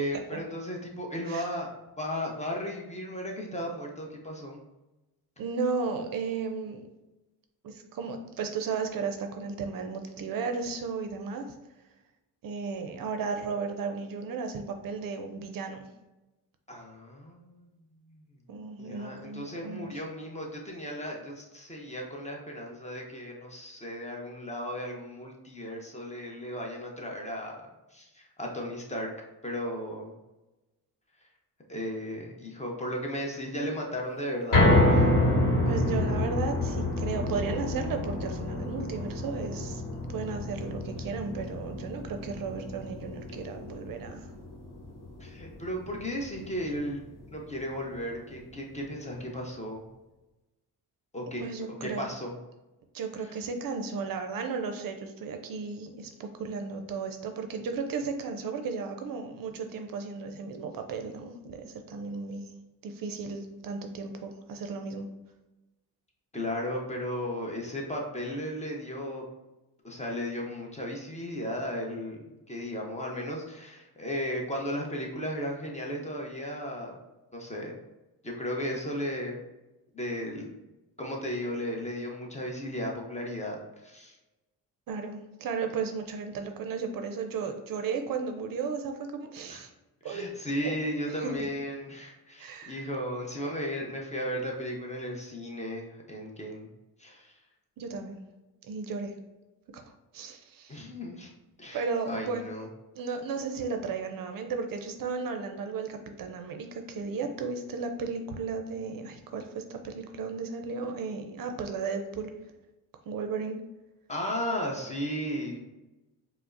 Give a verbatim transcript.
Eh, pero entonces, tipo, él va, va, va a revivir, no era que estaba muerto, ¿qué pasó? No, em, es como, pues tú sabes que ahora está con el tema del multiverso y demás. Eh, ahora Robert Downey junior hace el papel de un villano, Ah, un- uno ya. como, Entonces como murió más. mismo. Yo tenía la, yo seguía con la esperanza de que, no sé, de algún lado, de algún multiverso le, le vayan a traer a, a Tony Stark. Pero, eh, hijo, por lo que me decís, ya le mataron de verdad. Pues yo la verdad sí creo, podrían hacerlo porque al final el multiverso es, pueden hacer lo que quieran, pero yo no creo que Robert Downey junior quiera volver a... Pero, ¿por qué decís que él no quiere volver? ¿Qué, qué, qué pensás que pasó? ¿O qué, Pues yo o qué creo, pasó? yo creo que se cansó, la verdad no lo sé, yo estoy aquí especulando todo esto porque yo creo que se cansó porque llevaba como mucho tiempo haciendo ese mismo papel, ¿no? Debe ser también muy difícil tanto tiempo hacer lo mismo. Claro, pero ese papel le, le dio, o sea, le dio mucha visibilidad a él, que digamos, al menos eh, cuando las películas eran geniales todavía, no sé, yo creo que eso le, le, como te digo, le, le dio mucha visibilidad, popularidad. Claro, claro, pues mucha gente lo conoció, por eso yo lloré cuando murió, o sea, fue como, ay, Dios. Sí, yo también, hijo, encima me, vi- me fui a ver la película en el cine, Endgame. Yo también, y lloré, fue como, pero Ay, bueno, no. no, no sé si la traigan nuevamente, porque ellos estaban hablando algo del Capitán América. ¿Qué día tuviste la película de, ay, cuál fue esta película donde salió? Eh, ah, pues la de Deadpool con Wolverine. Ah, sí.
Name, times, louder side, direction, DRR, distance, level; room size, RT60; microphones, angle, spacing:
voice 1, 0.0-1.7 2.0-4.6 16.7-17.7 18.1-18.2 18.8-27.6 27.9-29.1 29.4-30.1 31.7-34.6 34.9-35.0 45.2-47.0 47.3-49.9 51.1-51.4 51.8-52.4 53.2-53.3 66.3-69.2 69.8-72.2 72.5-77.0 77.3-77.7 78.2-79.4 79.9-80.5 81.0-83.6 83.8-84.2 89.5-89.6 90.0-96.7 97.0-97.3 100.7-101.3 101.6-102.7 114.1-115.6, equal, 15° left, 0 dB, 0.7 m, -35 dB
voice 2, 5.4-6.9 7.6-11.5 12.4-15.8 18.5-20.0 35.6-39.8 40.1-44.3 51.4-52.0 52.9-62.5 62.8-65.1 84.9-89.7 90.0-90.3 90.6-91.5 92.4-92.9 97.8-98.2 98.6-99.2 99.7-99.8 100.1-100.8 101.7-102.4 102.9-112.3 113.1-113.6, right 5 dB, 60° right, 6 dB, 0.5 m, -34 dB
sound 1, 34.5-46.8 47.2-47.3 47.7-47.8, left 1 dB, 50° left, 1.1 m, -28 dB
4.5 x 2.1 x 2.5 m, 1.0 s
cardioid pair, 70°, 40 cm